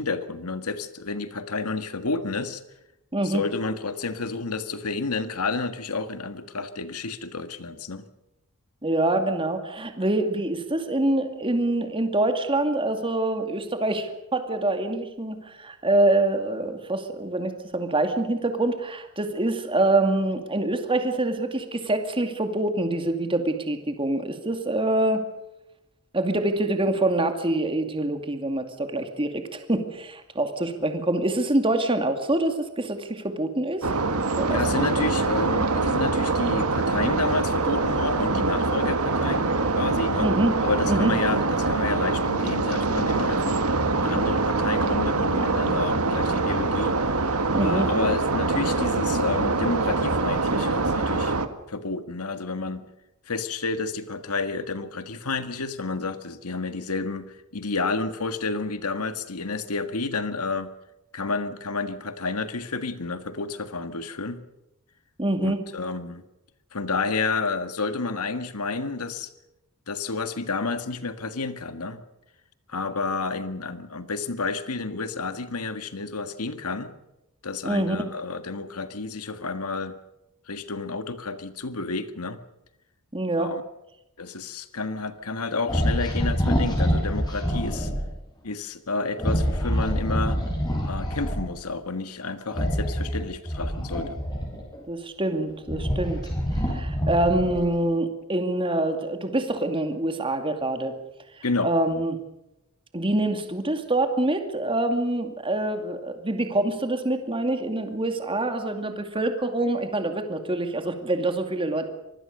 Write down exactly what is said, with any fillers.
Hintergründen. Und selbst wenn die Partei noch nicht verboten ist, mhm. sollte man trotzdem versuchen, das zu verhindern, gerade natürlich auch in Anbetracht der Geschichte Deutschlands. Ne? Ja, genau. Wie, wie ist das in, in, in Deutschland? Also Österreich hat ja da ähnlichen, äh, fast, wenn nicht zu sagen, gleichen Hintergrund. Das ist, ähm, in Österreich ist ja das wirklich gesetzlich verboten, diese Wiederbetätigung. Ist das äh, eine Wiederbetätigung von Nazi-Ideologie, wenn man jetzt da gleich direkt drauf zu sprechen kommt? Ist es in Deutschland auch so, dass es gesetzlich verboten ist? Ja, das sind natürlich, das sind natürlich die Parteien damals verboten worden und die Nachfolgerparteien quasi. Mhm. Aber das, mhm. kann man ja, das kann man ja leicht probieren, sag ich mal, wenn man jetzt eine andere Partei gründet und ändert auch gleich die Ideologie. Mhm. Aber es ist natürlich dieses ähm, Demokratiefeindliche ist natürlich verboten. Ne? Also wenn man feststellt, dass die Partei demokratiefeindlich ist, wenn man sagt, die haben ja dieselben Ideale und Vorstellungen wie damals die N S D A P, dann äh, kann man, kann man die Partei natürlich verbieten, ne? Verbotsverfahren durchführen. Mhm. Und ähm, von daher sollte man eigentlich meinen, dass, dass sowas wie damals nicht mehr passieren kann. Ne? Aber in, an, am besten Beispiel in den U S A sieht man ja, wie schnell sowas gehen kann, dass eine mhm. äh, Demokratie sich auf einmal Richtung Autokratie zubewegt. Ne? Ja. Das ist, kann, halt, kann halt auch schneller gehen, als man denkt. Also Demokratie ist, ist äh, etwas, wofür man immer äh, kämpfen muss auch und nicht einfach als selbstverständlich betrachten sollte. Das stimmt, das stimmt. Ähm, in, äh, du bist doch in den U S A gerade. Genau. Ähm, wie nimmst du das dort mit? Ähm, äh, wie bekommst du das mit, meine ich, in den U S A, also in der Bevölkerung? Ich meine, da wird natürlich, also wenn da so viele Leute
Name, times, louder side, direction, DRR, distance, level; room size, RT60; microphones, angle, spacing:
voice 1, 0.0-2.6 3.2-8.1 34.5-40.3 40.6-43.6 44.0-47.0 47.6-51.4 51.7-52.9 53.3-60.7 61.1-64.4 65.4-66.2 66.7-69.3 69.9-72.0 72.7-76.9 77.4-80.0 80.5-82.4 83.4-83.6 84.2-87.9 88.4-90.4 90.8-94.2 101.4-101.7, left 3 dB, 85° left, 10 dB, 1.7 m, -30 dB
voice 2, 8.8-25.2 26.1-33.9 34.3-35.0 40.2-40.6 40.8-41.1 47.5-47.9 65.2-65.6 77.6-78.0 83.1-83.5 94.9-96.2 96.7-100.9 101.6-102.2 102.9-111.9, right 2 dB, 25° right, 6 dB, 2.3 m, -25 dB
sound 1, 33.8-51.5, right 3 dB, 80° right, 1.8 m, -24 dB
sound 2, 85.7-88.0 89.2-91.5 92.5-94.8 95.4-97.7, equal, 20° left, 7.6 m, -26 dB
25.5 x 20.5 x 6.6 m, 0.91 s
head